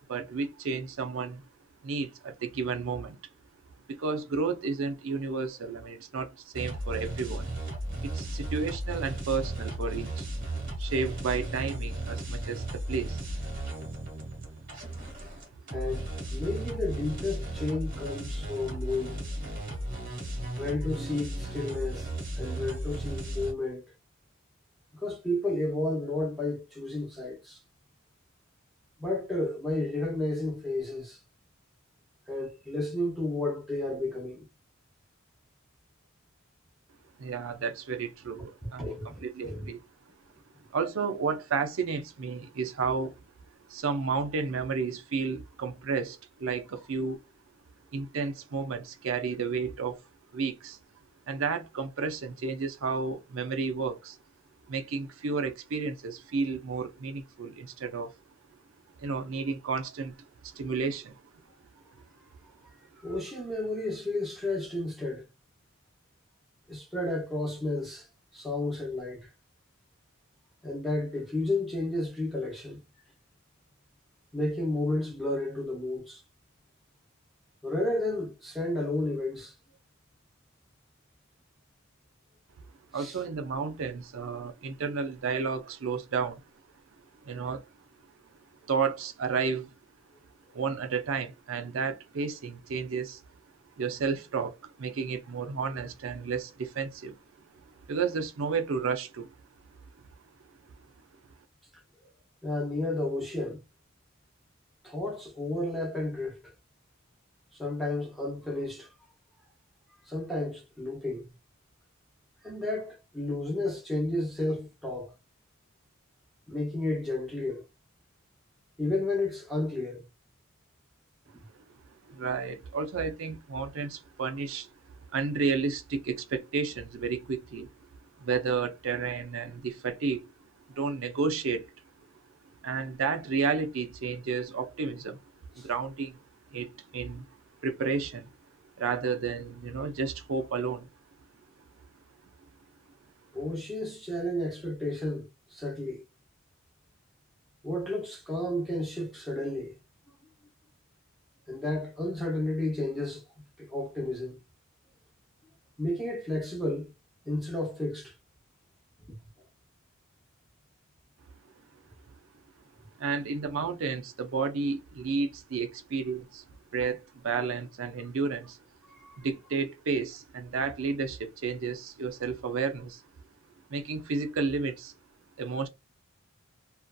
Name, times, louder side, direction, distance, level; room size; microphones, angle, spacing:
voice 1, 0.1-1.4 1.8-3.2 3.9-7.5 8.0-10.3 10.8-13.3 37.2-39.8 40.7-43.1 43.7-47.2 47.9-50.0 50.3-50.8 51.3-54.2 54.7-58.1 59.0-60.1 60.4-61.2 82.9-86.4 87.2-87.6 88.7-89.7 90.5-93.2 93.8-97.2 97.9-99.3 122.1-124.7 125.1-127.7 128.2-130.3 130.7-131.7 132.6-135.2 135.5-136.2 136.5-137.3 137.6-138.3 138.8-140.9 163.0-166.4 166.7-168.6 169.2-173.0 173.7-174.9 175.4-175.7, right 5 dB, 75° right, 0.5 m, -32 dB
sound 1, 6.5-23.5, right 1 dB, 40° right, 1.1 m, -35 dB
voice 2, 15.7-19.2 20.6-22.1 22.4-23.8 24.9-27.6 29.0-31.2 32.3-34.5 38.8-39.7 63.0-65.2 66.7-68.1 68.3-69.3 70.6-72.8 74.3-76.2 77.6-79.5 82.9-83.2 102.4-103.6 104.8-106.5 107.5-108.9 110.1-111.3 112.4-115.1 116.5-117.6 118.8-120.0 121.3-121.4 135.6-135.7 143.3-146.0 147.6-149.7 151.5-153.2 153.6-154.4 155.8-156.9 157.3-158.1 159.1-159.2 168.9-169.2, left 2 dB, ahead, 0.7 m, -32 dB
2.5 x 2.4 x 2.2 m
head